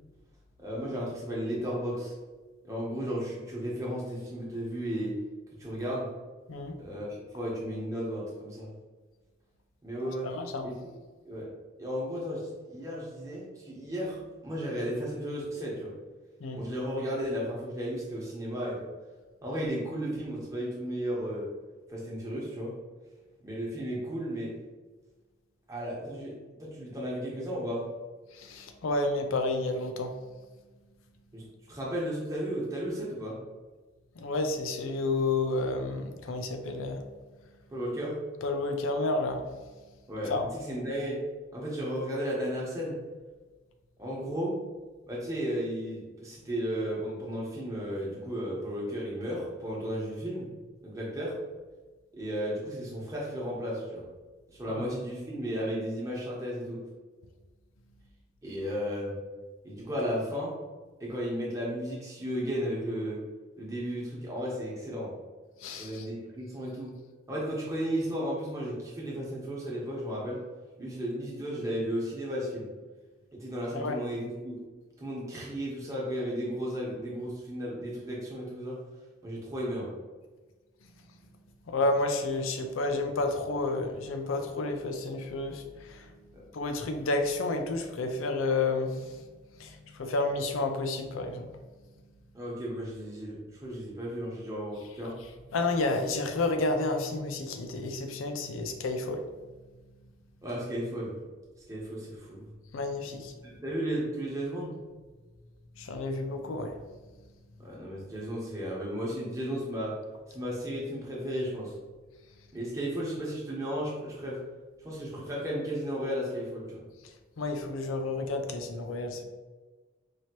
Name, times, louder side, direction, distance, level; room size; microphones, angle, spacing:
voice 1, 0.6-2.1 2.6-5.1 5.6-6.1 6.8-7.1 7.3-8.7 9.8-10.3 10.6-10.8 11.2-11.5 11.8-14.2 14.4-15.9 16.5-18.8 19.4-21.5 21.9-22.7 23.4-24.5 25.7-26.3 26.6-27.9 31.3-33.4 37.7-38.1 40.1-41.2 41.5-43.0 44.0-44.5 45.1-50.5 50.8-51.3 52.1-54.0 54.5-56.8 58.4-59.2 59.6-60.6 61.0-63.2 63.6-65.1 65.8-66.9 67.3-70.4 70.8-72.7 73.4-74.6 75.0-78.8 79.2-79.9 86.3-86.4 92.3-95.1 100.4-101.2 101.7-102.5 103.4-104.8 107.6-109.9 110.3-111.7 112.5-114.4 114.8-116.8, equal, 15° right, 1.0 m, -34 dB
voice 2, 10.2-10.7 16.4-16.6 28.4-30.1 34.2-37.0 38.4-39.5 40.3-40.5 54.7-54.9 65.6-66.0 73.7-74.0 81.7-86.1 86.5-89.1 89.6-91.5 95.5-99.2 102.7-103.3 105.8-106.8 117.4-119.2, left 2 dB, 90° left, 0.5 m, -30 dB
4.8 x 2.8 x 2.9 m
head